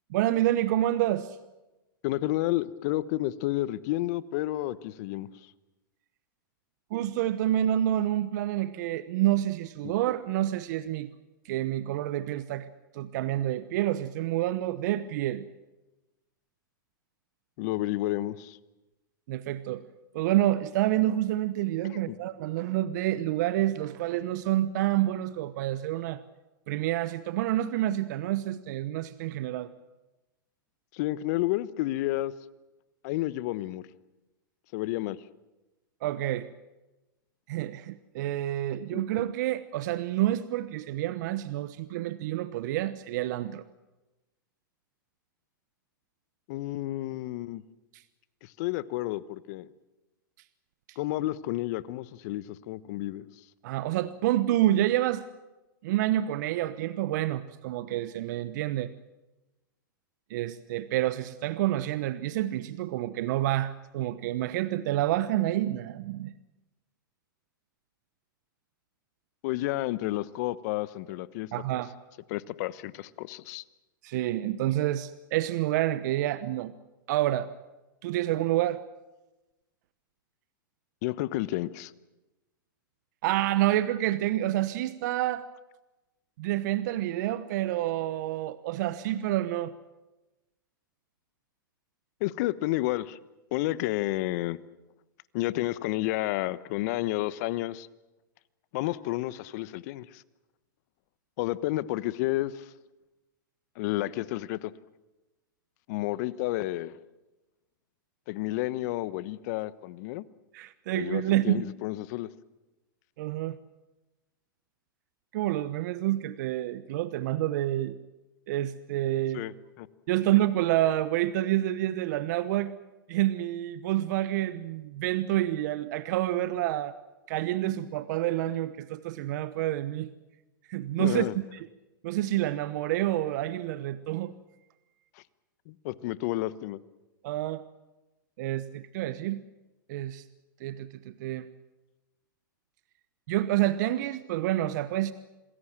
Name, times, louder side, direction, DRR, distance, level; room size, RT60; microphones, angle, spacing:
voice 1, 0.1-1.4 6.9-11.1 11.4-12.7 12.9-15.5 19.3-19.8 20.1-26.2 26.7-29.7 36.0-36.5 37.5-43.6 53.6-55.2 55.8-58.9 60.3-66.3 71.5-71.9 74.0-76.7 77.1-77.5 78.0-78.8 83.2-85.5 86.4-89.7 110.5-111.6 113.2-113.6 115.3-117.9 118.5-119.4 120.1-122.7 123.1-126.9 127.3-130.1 130.7-131.3 132.0-134.3 137.2-137.6 138.4-139.4 139.9-140.2 140.6-141.5 143.3-145.1, right 14 dB, 55° right, 14 dB, 1.1 m, -28 dB
voice 2, 2.0-5.5 9.8-9.9 17.6-18.6 21.9-22.2 30.9-32.3 33.0-33.9 34.7-35.2 38.9-39.0 46.5-47.6 48.4-49.7 51.0-53.3 69.4-71.5 72.3-73.6 81.0-81.9 92.2-93.2 93.5-94.6 95.3-97.9 98.7-100.2 101.4-102.7 103.7-104.7 105.9-107.0 108.3-110.2 110.9-112.3 119.3-119.9 131.0-131.3 135.2-135.3 135.7-136.8, left 17 dB, 50° left, 17 dB, 1.2 m, -31 dB
27.5 x 20.5 x 7.5 m, 1.0 s
hypercardioid pair, 110°, 11 cm